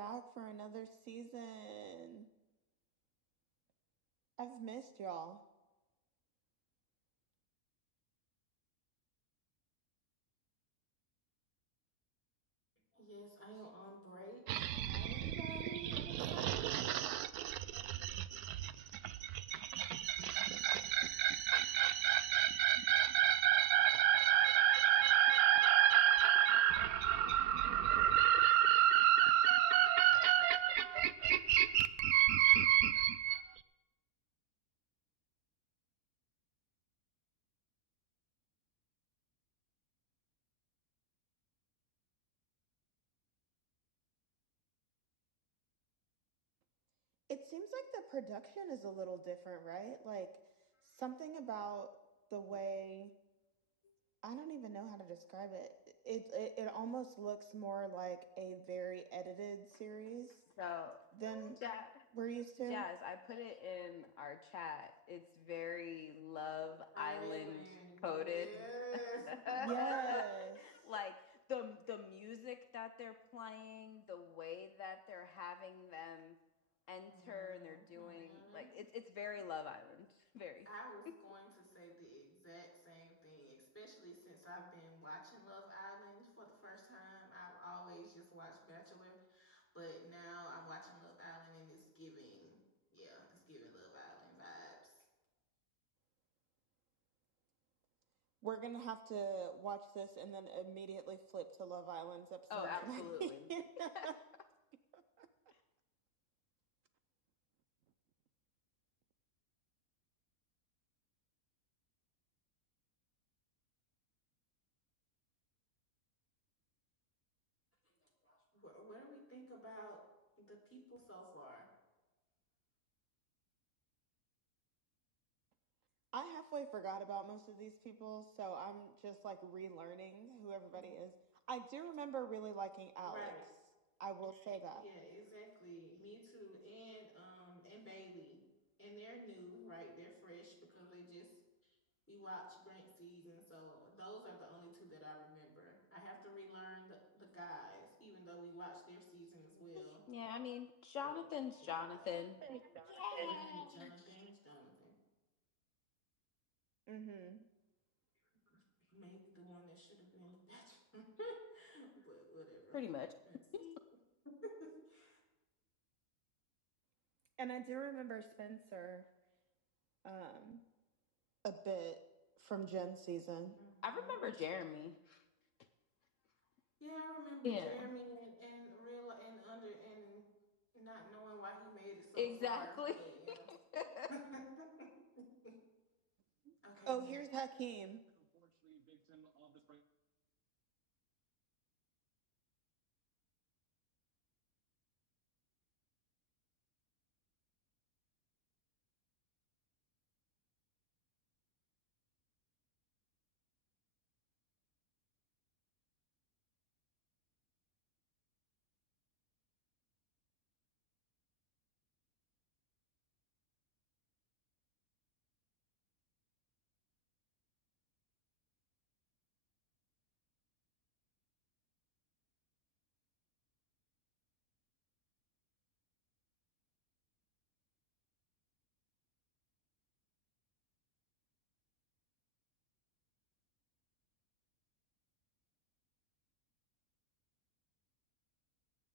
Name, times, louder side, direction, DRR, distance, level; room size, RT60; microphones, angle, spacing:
voice 1, 0.0-2.3 4.4-5.4 47.3-50.3 50.8-51.9 52.3-53.1 54.2-55.7 56.0-60.4 61.1-61.6 62.1-62.8 69.6-70.6 98.4-104.1 104.9-105.3 126.1-131.1 131.5-133.3 134.0-134.8 152.4-153.4 154.1-154.3 156.9-157.5 167.4-169.0 170.0-170.6 171.4-172.0 172.4-173.6 186.5-186.6 186.8-188.0 188.6-189.8, right 8 dB, 65° right, 11 dB, 1.0 m, -45 dB
voice 2, 12.9-17.2 66.9-70.7 77.1-78.7 80.7-92.6 92.9-95.0 102.5-103.1 118.0-120.0 120.4-121.7 130.7-130.9 133.0-133.4 134.7-138.5 138.8-141.3 141.6-141.8 142.1-150.1 151.0-151.2 151.7-152.1 153.1-155.0 158.5-158.6 158.9-162.8 163.2-163.4 164.4-165.2 173.6-174.2 176.8-180.3 180.7-183.5 184.1-184.9 185.2-185.6 186.6-187.2, equal, 10° left, -1 dB, 3.7 m, -52 dB
sound 1, 14.5-33.4, right 12 dB, 90° right, 1.1 m, -30 dB
voice 3, 60.6-62.0 62.7-67.6 68.0-68.6 69.3-70.2 70.8-76.3 76.9-80.7 102.5-103.4 103.9-104.1 149.7-152.6 152.9-154.2 162.7-163.1 163.5-163.8 173.8-175.2 177.4-177.8 182.2-182.9 183.3-184.1, left 8 dB, 65° left, 9 dB, 1.0 m, -45 dB
21.0 x 9.3 x 3.7 m, 1.1 s
omnidirectional pair, 1.5 m